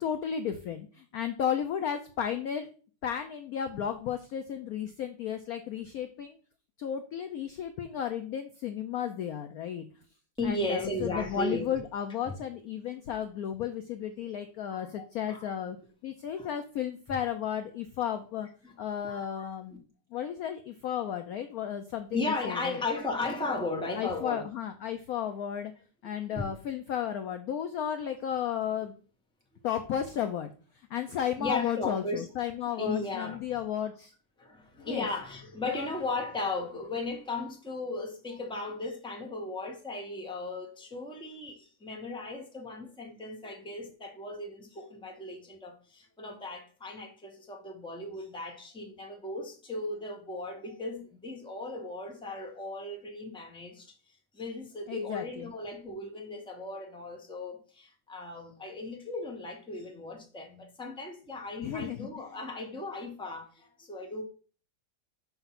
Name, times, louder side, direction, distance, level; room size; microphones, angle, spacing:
voice 1, 0.0-2.7 3.0-6.4 6.8-9.9 10.4-15.8 16.0-18.5 18.8-19.8 20.1-22.8 23.9-25.7 26.0-28.9 29.6-30.5 30.9-34.1 34.8-35.1 35.7-35.9 54.9-55.5 61.6-62.2, left 9 dB, 80° left, 0.8 m, -33 dB
voice 2, 10.4-11.7 14.7-15.5 16.4-16.5 19.0-19.5 22.1-24.5 26.3-26.4 31.4-32.2 32.8-33.6 34.4-53.9 54.3-64.2, left 2 dB, 5° left, 0.8 m, -36 dB
5.7 x 3.5 x 5.7 m
omnidirectional pair, 2.2 m